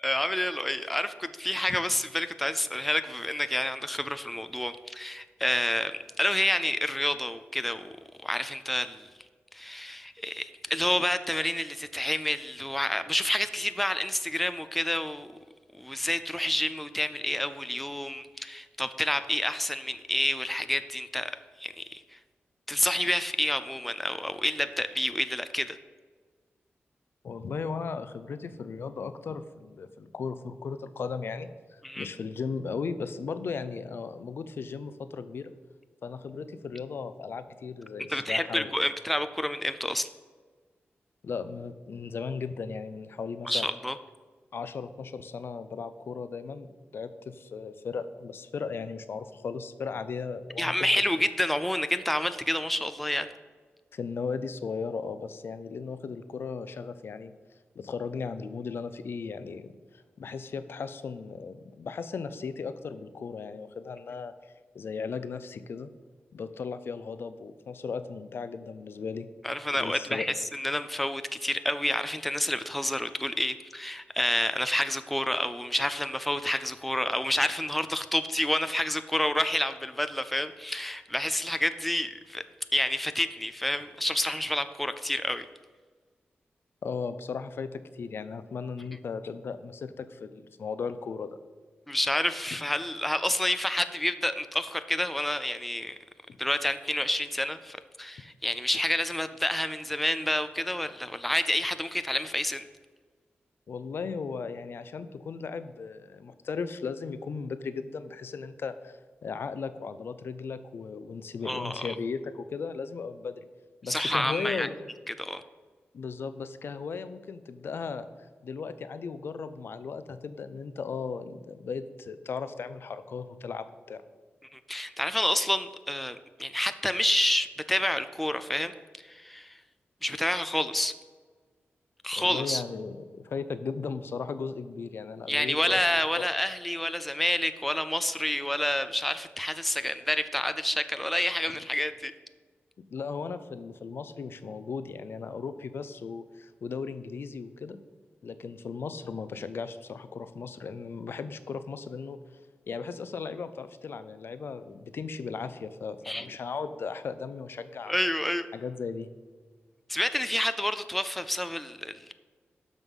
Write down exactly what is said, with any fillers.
آه، عامل ايه يا لؤي؟ عارف كنت في حاجة بس في بالي كنت عايز اسألها لك بما انك يعني عندك خبرة في الموضوع. آه، الا وهي يعني الرياضة وكده، وعارف انت ال- اللي هو بقى التمارين اللي تتعمل، وع- بشوف حاجات كتير بقى على الانستجرام وكده و... وازاي تروح الجيم وتعمل ايه اول يوم. طب تلعب ايه احسن من ايه والحاجات دي انت يعني تنصحني بيها في ايه عموما، او او ايه اللي ابدأ بيه وايه اللي لا كده. والله وانا خبرتي في الرياضه اكتر في ال- في الكوره في كره القدم يعني. مش في مهم. الجيم قوي، بس برضو يعني انا موجود في الجيم فتره كبيره. فانا خبرتي في الرياضه في العاب كتير زي انت بتحب السباحه و... الكو... بتلعب الكورة من امتى اصلا؟ لا، من من زمان جدا يعني، من حوالي ما شاء مثلا الله. عشر اتناشر سنه بلعب كوره دايما. لعبت في فرق، بس فرق يعني مش معروفه خالص، فرق عاديه يا وانا عم طفل حلو في جدا عموما انك انت عملت كده، ما شاء الله يعني. في النوادي الصغيره. اه بس يعني لانه واخد الكوره شغف يعني، بتخرجني عن المود اللي انا فيه يعني. بحس فيها بتحسن بحسن نفسيتي اكتر بالكوره يعني، واخدها انها زي علاج نفسي كده. بتطلع فيها الغضب، وفي نفس الوقت ممتعه جدا بالنسبه لي. عارف انا اوقات والسواء بحس ان انا مفوت كتير قوي. عارف انت الناس اللي بتهزر وتقول ايه؟ آه انا في حجز كوره، او مش عارف لما افوت حجز كوره، او مش عارف النهارده خطوبتي وانا في حجز الكوره وراح يلعب بالبدله، فاهم؟ بحس الحاجات دي ف... يعني فاتتني، فاهم؟ عشان بصراحه مش بلعب كوره كتير قوي. اه بصراحه فايتك كتير يعني. اتمنى ان انت تبدا مسيرتك في ال- في موضوع الكوره ده. مش عارف هل هل اصلا ينفع حد بيبدا متاخر كده، وانا يعني دلوقتي عندي اتنين وعشرين سنه، ف يعني مش حاجه لازم ابداها من زمان بقى وكده، ولا ولا عادي اي حد ممكن يتعلمها في اي سن؟ والله هو يعني عشان تكون لاعب محترف لازم يكون من بدري جدا، بحيث ان انت عقلك وعضلات رجلك و- وانسياب- اه، وانسيابيتك وكده لازم يبقى من بدري. بس صحة عامة كهواية، يعني كده اه. بالظبط، بس كهواية ممكن تبدأها دلوقتي عادي، وجرب مع الوقت هتبدأ ان انت اه بقيت تعرف تعمل حركات وتلعب وبتاع. مهم. انت عارف انا اصلا آه، يعني حتى مش بتابع الكورة، فاهم؟ مش بتابعها خالص والله خالص. يعني فايتك جدا بصراحة جزء كبير يعني. انا يعني اغلبيتي ولا اصلا ولا ف- اهلي ولا زمالك ولا مصري ولا مش عارف الاتحاد السكندري بتاع عادل شكل ولا اي حاجة من الحاجات دي. لا، هو انا في ال- في المصري مش موجود يعني. انا اوروبي بس و... ودوري انجليزي وكده. لكن في مصر ما بشجعش بصراحه كوره في مصر، لان ما بحبش الكوره في مصر، لانه يعني بحس اصلا اللعيبه ما بتعرفش تلعب يعني. اللعيبه بتمشي بالعافيه، ف... فانا مش هقعد احرق دمي واشجع ايوه ايوه. حاجات زي دي. سمعت ان في حد برضه توفى بسبب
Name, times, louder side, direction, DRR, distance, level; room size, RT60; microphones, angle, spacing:
voice 1, 0.0-7.9 8.2-9.1 9.5-15.3 15.7-21.3 21.6-22.2 22.7-25.8 31.8-32.1 38.1-40.1 43.5-44.0 50.6-53.3 69.4-82.4 82.7-85.5 91.9-96.0 96.4-102.7 111.5-111.9 113.8-114.7 115.1-115.4 124.5-128.7 129.0-129.5 130.0-130.9 132.0-132.6 135.3-142.1 156.1-156.3 157.9-158.5 159.9-162.1, left 1 dB, ahead, 11 dB, 0.4 m, -29 dB
voice 2, 27.2-35.5 36.0-38.7 41.2-43.7 44.5-46.7 46.9-50.7 53.9-57.3 57.8-64.3 64.7-65.9 66.3-69.3 69.7-70.4 86.8-91.3 103.7-113.5 113.8-114.7 115.9-118.0 118.4-124.0 132.1-136.3 142.9-147.8 148.2-152.2 152.7-157.9 158.5-159.1, left 5 dB, 65° left, 12 dB, 0.5 m, -36 dB
12.0 x 5.3 x 5.5 m, 1.5 s
wide cardioid pair, 150°, 4 cm